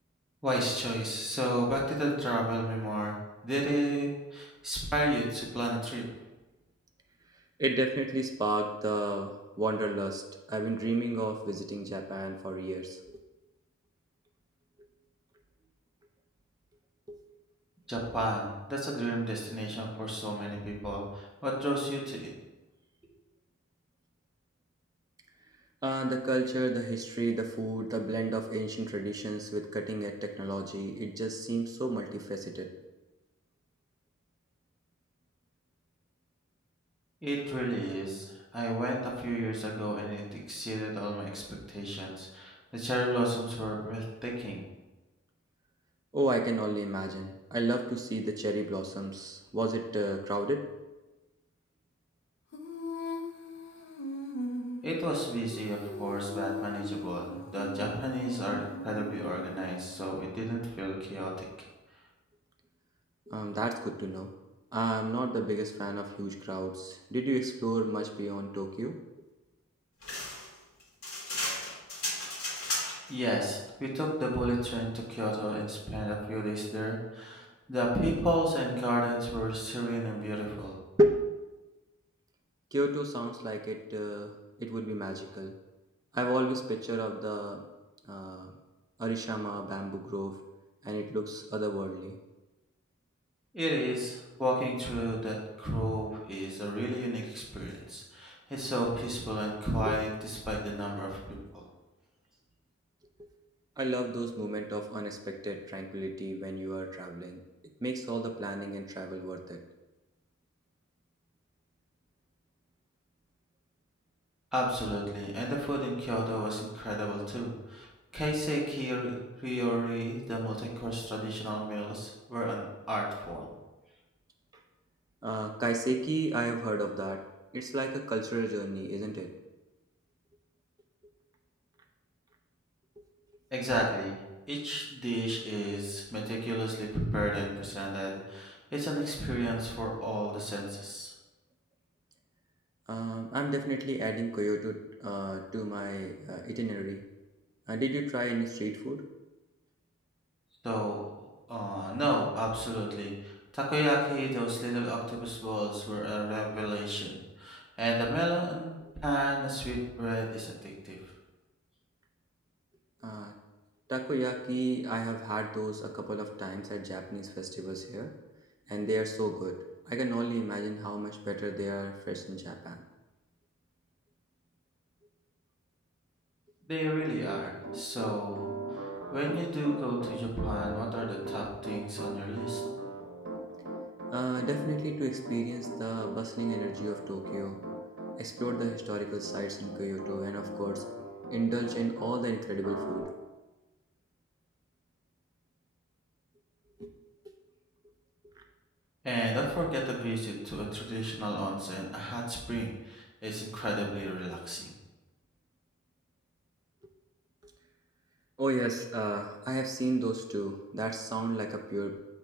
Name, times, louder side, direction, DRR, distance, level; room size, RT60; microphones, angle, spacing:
voice 1, 0.4-3.2 3.4-6.0 17.9-22.3 37.2-44.7 54.8-61.5 73.1-80.8 93.5-101.6 114.5-123.5 133.5-134.2 134.5-141.1 150.6-161.1 176.7-182.6 199.0-204.7, right 1 dB, ahead, -5 dB, 0.9 m, -33 dB
voice 2, 7.6-10.2 10.5-13.0 17.1-17.2 25.8-32.7 46.1-50.7 63.3-64.3 64.7-69.0 81.0-81.2 82.7-85.5 86.1-87.7 88.1-88.6 89.0-90.4 90.8-92.2 99.9-100.0 103.8-107.4 107.8-109.6 125.2-127.2 127.5-129.3 142.9-147.0 147.7-149.0 163.0-163.3 163.9-168.1 168.7-169.6 169.9-172.8 184.1-187.6 188.2-190.9 191.3-193.1 196.8-196.9 208.4-212.0, right 2 dB, 15° right, 3 dB, 0.5 m, -33 dB
Female singing, 52.5-60.2, left 1 dB, 55° left, 0.5 m, -39 dB
sound 1, 70.0-73.2, left 1 dB, 85° left, 1.7 m, -35 dB
Piano, 177.0-192.2 192.6-193.0, right 2 dB, 60° right, 0.8 m, -39 dB
6.7 x 3.0 x 4.5 m, 1.1 s
head